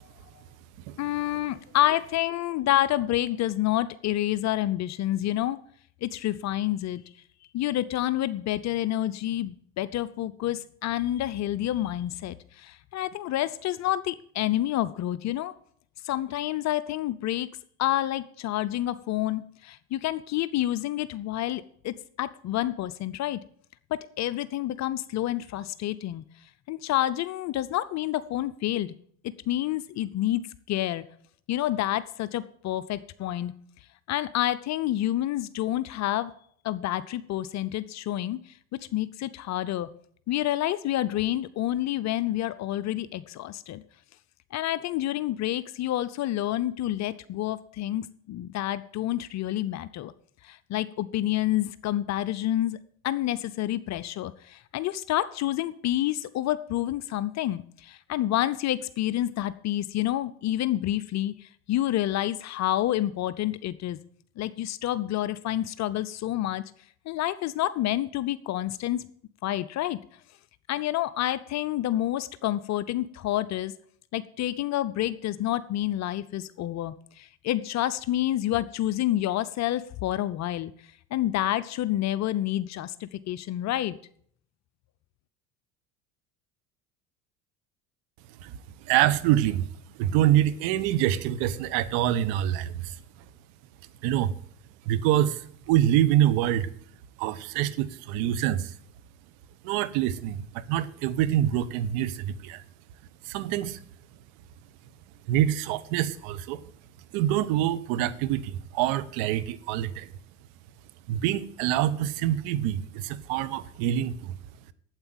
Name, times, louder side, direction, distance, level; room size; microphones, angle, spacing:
voice 1, 1.0-5.6 6.0-7.0 7.5-15.5 16.0-17.5 17.8-23.4 23.9-26.2 26.7-28.9 29.5-30.4 30.7-31.0 31.5-33.5 34.1-36.3 36.6-38.4 38.9-39.9 40.3-43.8 44.5-50.1 50.4-52.8 53.0-64.0 64.4-66.6 67.1-69.1 69.4-70.0 70.7-73.7 74.1-80.7 81.1-84.0, left 13 dB, 40° left, 0.7 m, -28 dB
voice 2, 88.8-89.6 90.0-92.9 94.0-94.3 94.9-96.7 97.2-98.7 99.6-102.6 103.2-103.8 105.3-106.6 107.1-110.1 111.1-114.4, right 12 dB, 60° right, 1.1 m, -25 dB
8.9 x 8.1 x 9.1 m
hypercardioid pair, 80°, 41 cm